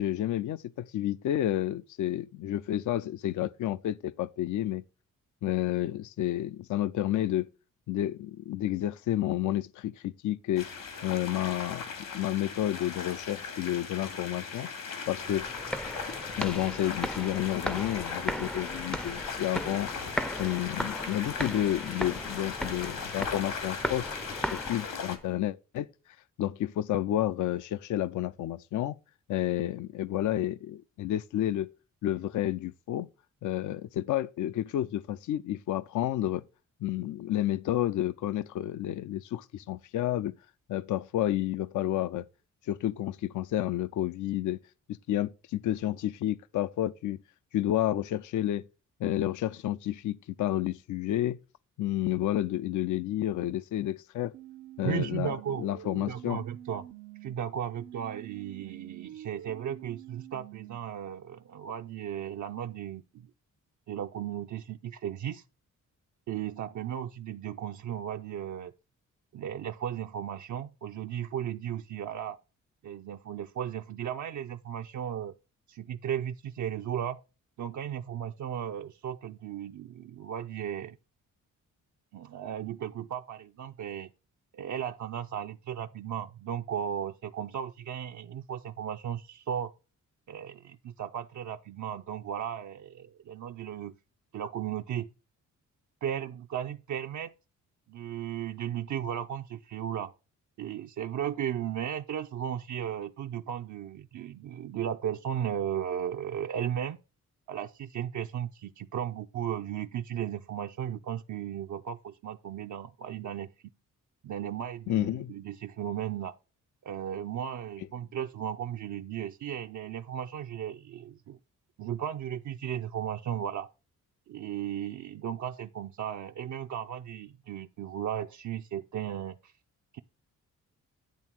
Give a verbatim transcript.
Je- J'aimais bien cette activité. Euh, c'est, je fais ça, c'est c'est gratuit en fait, t'es pas payé, mais euh, c'est, ça me permet de, de- d'exercer mon, mon esprit critique et euh, ma, ma méthode de recherche de, de l'information. Parce que euh, dans ces, ces dernières années, avec le Covid et aussi avant, euh, il y a beaucoup de, de, de- de- d'informations fausses qui circulent sur Internet. Donc, il faut savoir euh, chercher la bonne information et, et voilà, et, et déceler le, le vrai du faux. Euh, c'est pas euh, quelque chose de facile. Il faut apprendre hum, les méthodes, connaître les, les sources qui sont fiables. Euh, parfois, il va falloir, euh, surtout en ce qui concerne le Covid, tout ce qui est un petit peu scientifique, parfois tu, tu dois rechercher les, euh, les recherches scientifiques qui parlent du sujet, hum, voilà, de, et de les lire et d'essayer d'extraire Oui, je euh, suis la- d'accord. Je suis d'accord l'information. avec toi. Je suis d'accord avec toi. Et c'est c'est vrai que jusqu'à présent, euh, on va dire, la note de, de la communauté sur X existe. Et ça permet aussi de déconstruire, on va dire, euh, les, les fausses informations. Aujourd'hui, il faut le dire aussi, voilà, les infos, les fausses infos. De la manière, les informations euh, circulent très vite sur ces réseaux-là. Donc, quand une information euh, sort de, de- on va dire, euh, de quelque part, par exemple, euh, elle a tendance à aller très rapidement. Donc, euh, c'est comme ça aussi quand une fausse information sort, euh, et puis ça part très rapidement. Donc, voilà, euh, les noms de, le- de la communauté per, quasi permettent de, de lutter voilà, contre ce fléau-là. Et c'est vrai que, mais très souvent aussi, euh, tout dépend de, de, de, de la personne euh, elle-même. Alors, si c'est une personne qui, qui prend beaucoup euh, du recul sur les informations, je pense qu'il ne va pas forcément tomber dans, on va dire dans les fi- dans les mailles de, Mhm. de, de ces phénomènes-là. Euh, moi, euh, Oui. comme très souvent, comme je le dis, euh, si euh, l'information, je, l'ai- je, je prends du recul sur les informations, voilà. Et donc, quand c'est comme ça, euh, et même qu'avant de, de, de vouloir être sûr, certains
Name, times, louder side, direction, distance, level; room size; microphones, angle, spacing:
voice 1, 0.0-4.8 5.4-7.5 7.9-10.7 11.0-11.8 12.1-14.7 15.1-15.5 16.4-19.9 20.4-25.9 26.4-29.0 29.3-31.7 32.0-33.1 33.4-36.4 36.8-40.3 40.7-42.2 42.6-44.6 44.9-47.2 47.5-48.6 49.0-51.4 51.8-54.3 54.8-56.4 114.9-115.3, left 13 dB, 65° left, 0.5 m, -30 dB
sound 1, 10.6-25.2, left 5 dB, 80° left, 2.4 m, -39 dB
sound 2, 15.1-25.2, equal, 5° left, 0.4 m, -37 dB
sound 3, 54.3-57.3 57.8-60.8, right 12 dB, 90° right, 0.8 m, -47 dB
voice 2, 54.8-55.6 56.0-56.9 57.2-63.3 63.9-65.4 66.3-68.7 69.3-72.4 72.8-75.3 75.7-77.2 77.6-81.0 82.1-84.1 84.5-89.7 90.3-93.9 94.3-95.1 96.0-97.3 97.9-100.1 100.6-107.0 107.5-113.5 114.2-116.4 116.8-121.4 121.8-123.7 124.3-129.5 129.9-130.0, right 9 dB, 65° right, 0.6 m, -35 dB
10.5 x 3.6 x 6.0 m
cardioid pair, 100°, 33 cm